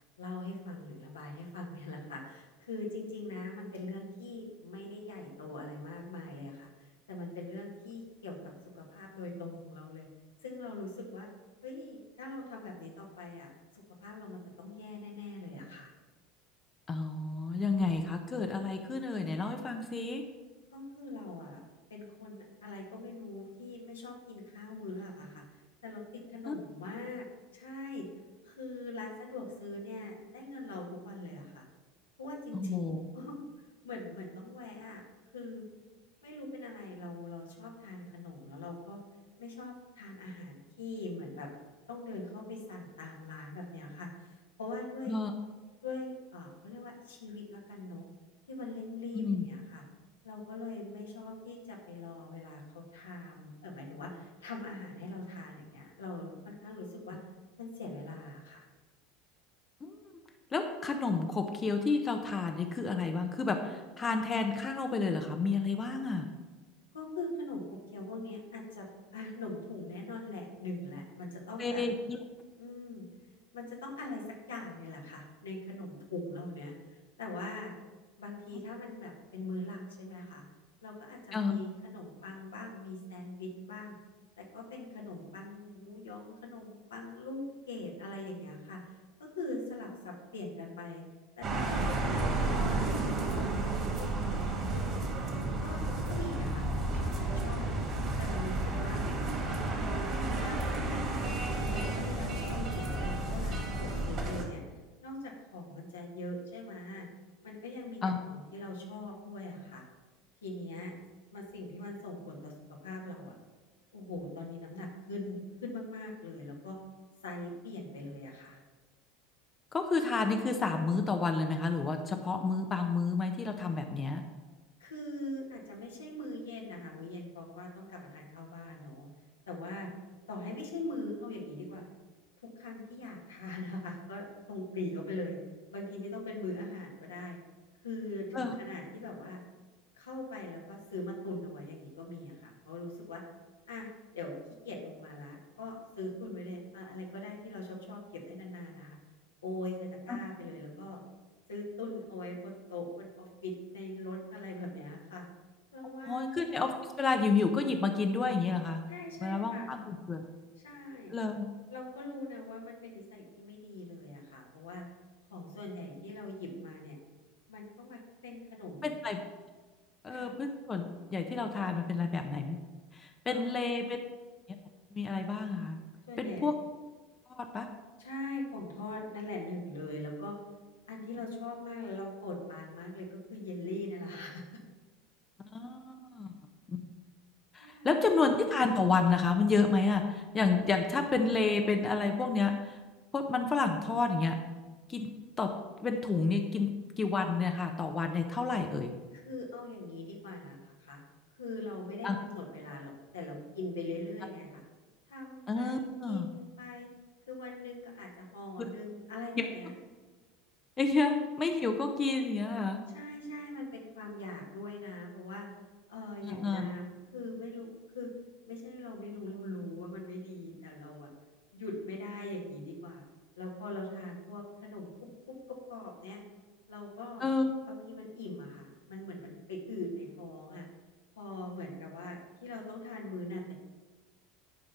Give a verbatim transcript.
เล่าให้ฟังหรือระบายให้ฟังเนี่ยแหละค่ะคือจริงๆนะมันเป็นเรื่องที่ไม่ได้ใหญ่โตอะไรมากมายเลยอะค่ะแต่มันเป็นเรื่องที่เกี่ยวกับสุขภาพโดยตรงของเราเลยซึ่งเรารู้สึกว่าเฮ้ยถ้าเราทำแบบนี้ต่อไปอะสุขภาพเรามันจะต้องแย่แน่ๆเลยอะค่ะ อ๋อยังไงคะเกิดอะไรขึ้นเอ่ยไหนเล่าให้ฟังซิก็คือเราอะเป็นคนอะไรก็ไม่รู้ที่ไม่ชอบกินข้าวมื้อหลักอะค่ะแต่เราติดขนมมากใช่คือร้านสะดวกซื้อเนี่ยได้เงินเราทุกวันเลยอะค่ะเพราะว่าจโอ้โฮริงๆเหมือนเหมือนต้องแวะอะคือไม่รู้เป็นอะไรเราเราชอบทานขนมแล้วเราก็ไม่ชอบทานอาหารที่เหมือนแบบต้องเดินเข้าไปสั่งตามร้านแบบเนี้ยค่ะเพราะว่าด้วยเออด้วยเอ่อเขาเรียกว่าชีวิตแล้วกันเนาะที่มันเร่งรีบอืมอย่างเงี้ยค่ะ เราก็เลยไม่ชอบที่จะไปรอเวลาเขาทำเอ่อหมายถึงว่าทำอาหารให้เราทานอย่างเงี้ยเราค่อนข้างรู้สึกว่ามันเสียเวลาอะค่ะ อืมแล้วขนมขบเคี้ยวที่เราทานนี่คืออะไรบ้างคือแบบทานแทนข้าวไปเลยเหรอคะมีอะไรบ้างอะก็คือขนมขบเคี้ยวพวกเนี้ยอาจจะอะขนมถุงแน่นอนแหละหนึ่งแหละมันจะต้องเแบบออืมมันจะต้องอะไรสักอย่างเนี่ยแหละค่ะในขนมถุงเหล่าเนี้ยแต่ว่าบางทีถ้ามันแบบเป็นมื้อหลักใช่ไหมคะเราก็อาจจะมีอะฮะขนมปังบ้างมีแซนด์วิชบ้างแต่ก็เป็นขนมปังหมูหยองขนมปังลูกเกดอะไรอย่างเงี้ยค่ะก็คือสลับสับเปลี่ยนกันไปแต่ถ้าขนมที่เราชอบจริงๆเลยก็ก็ก็มีอะค่ะ เราชอบเหมือนกันแต่เรารู้สึกว่าเราไม่ชอบทานขนมที่มันต้องมีอะไรเข้าร้านสะดวกซื้อเลยเนี่ยนอกจากของมันจะเยอะใช่ไหมมันก็ยังมีแต่ขอะองที่เราชอบด้วยอะค่ะทีเนี้ยมันสิ่งที่มันส่งผลต่อสุขภาพเราอะโอ้โฮตอนนี้น้ำหนักขึ้นขึ้นมากๆเลยแล้วก็ไซซ์เปลี่ยนไปเลยอะค่ะ ก็คือทานนี่คือสามมื้อต่อวันเลยไหมคะหรือว่าเฉพาะมื้อบางมื้อไหมที่เราทำแบบเนี้ยคืออาจจะไม่ใช่มื้อเย็นน่ะค่ะมื้อเย็นเพราะว่าต้องกลับมาทานข้าวบ้านเนาะแต่ว่าต่อให้ไม่ใช่มื้อเอาอย่างงี้ดีกว่าทุกครั้งที่อยากทานอะค่ะก็คงปรีเข้าไปเลยบางทีไม่ต้องเป็นมื้ออาหารก็ได้คือเออถึงขนาดที่แบบว่าเข้าไปแล้วก็ซื้อมาตุนเอาไว้อย่างงี้ก็มีอะค่ะเพราะรู้สึกว่าอะเดี๋ยวขี้เกียจลงมาแล้วก็ซื้อตุนไว้เลยอาอะไรก็ได้ที่เราชอบๆเก็บได้นานๆน่ะค่ะโกยใส่ตะกร้าไปเลยแล้วก็ ซื้อตุนเอาไว้บนโต๊ะบนออฟฟิศในรถอะไรแบบเนี้ยค่ะเราว่าอ๋อขึ้นในออฟฟิศเวลาหิวๆก็หยิบมากินด้วยอย่างงี้เหรอคะใช่เวลาใช่ค่ะว่างๆเบื่อใช่ๆเหรอเราก็รู้นะว่ามันเป็นนิสัยที่ไม่ดีเลยอะค่ะเพราะว่าของส่วนใหญ่ที่เราหยิบมาเนี่ยมันก็มักเป็นขนมเป็นอะไรเออพฤส่วนใหญ่ที่เราทานมันเป็นอะไรแบบไหนเป็นเลก็ย์เป็นอย่างเงี้ยมีอะไรบ้างอะคะส่วนใหญ่ เป็นพวกทอดเปล่าใช่ของทอดนั่นแหละหนึ่งเลยแล้วก็อันที่เราชอบมากแล้วเราโปรดปรานมากเลยก็คือเยลลีเนี่ยแหละค่ะ อ๋ออืม แล้วจำนวนที่ทานต่อวันน่ะคะมันเยอะไหมอะอย่างอย่างถ้าเป็นเลย์เป็นอะไรพวกเนี้ยพวกมันฝรั่งทอดอย่างเงี้ยกินต่อเป็นถุงเนี่ยกินกี่วันเนี่ยค่ะต่อวันเนี่ยเท่าไรเอ่ยคือเอาอย่างนี้ดีกว่านะคะคือเราไม่ได้กำหนอาดเวลาหรอกแต่เรากินไปเรื่อยๆไงคะทำไปเออกินไปคือวันหนึ่งก็อาจจะห่อคือหนึ่งอะไรแบหิว บเนี้ย ไอ้เหี้ยไม่หิวก็กินอย่างเงี้ยเหรอคะใช่ๆมันเป็นความอยากด้วยนะเพราะว่าเอ่ออย่างน้อะำคือไม่รู้คือไม่ใช่เราไม่รู้เรารู้ว่ามันไม่ดีแต่เราอะหยุดไม่ได้อย่างงี้ดีกว่าแล้วพอเราทานพวกขนมกรุบๆกรอบๆเนี่ยเราก็ๆเออบางทีมันอิ่มอะค่ะมันเหมือนมันไปอืดในท้องอะพอเหมือนกับว่าที่เราต้องทานมื้อหนักเนี่ย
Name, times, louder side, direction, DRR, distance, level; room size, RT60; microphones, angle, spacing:
voice 1, 0.2-10.1 10.4-11.3 11.6-13.5 14.0-15.9 20.7-25.4 25.8-27.3 27.5-28.1 28.4-31.7 32.2-32.8 33.1-33.4 33.8-35.0 35.3-35.6 36.2-39.0 39.4-41.5 41.9-45.2 45.8-48.1 48.5-49.8 50.2-57.2 57.6-58.7 66.9-67.6 67.9-68.9 69.1-71.8 72.6-73.1 73.5-77.7 78.2-80.4 80.8-83.9 84.4-91.0 91.4-94.9 95.6-97.7 98.2-99.1 99.4-101.3 101.7-104.6 105.0-107.1 107.4-108.0 108.3-109.8 110.4-110.9 111.3-112.5 112.8-113.3 113.9-116.8 117.2-118.6 124.8-129.1 129.5-129.9 130.3-131.9 132.4-135.4 135.7-137.4 137.8-139.4 139.9-143.2 143.7-144.3 144.6-149.0 149.4-151.0 151.5-155.3 155.7-156.4 158.9-159.7 160.6-161.2 161.7-164.8 165.3-167.0 167.5-168.9 170.1-170.3 173.3-173.6 176.1-176.5 178.0-180.3 180.9-184.4 187.6-188.0 199.1-201.0 201.3-204.7 205.1-206.9 207.3-209.7 212.9-215.5 215.9-218.1 218.5-221.1 221.5-223.0 223.4-225.1 225.5-226.2 226.7-227.3 227.7-230.6 231.2-233.5, left 2 dB, 80° left, -1 dB, 2.0 m, -42 dB
voice 2, 16.9-20.2 26.4-26.6 32.5-33.0 45.1-45.3 49.1-49.5 59.8-59.9 60.5-66.3 71.6-72.2 78.5-78.6 81.3-81.6 108.0-108.2 119.7-124.2 138.3-138.5 150.1-150.2 156.0-156.7 157.0-158.9 159.2-160.2 161.1-161.5 168.8-169.2 170.0-172.6 172.9-174.0 174.9-175.8 176.2-176.5 177.3-177.7 185.5-186.3 186.7-186.8 187.5-192.8 193.1-194.4 194.9-195.1 195.4-195.5 195.8-196.7 197.0-198.9 202.0-202.2 205.5-206.3 208.6-208.7 210.8-212.8 216.2-216.7 227.2-227.5, left 4 dB, 25° left, 5 dB, 1.0 m, -30 dB
sound 1, 91.4-104.4, right 2 dB, 40° right, 2.8 m, -32 dB
11.5 x 5.2 x 6.1 m, 1.3 s
figure-of-eight pair, 75°, 0 cm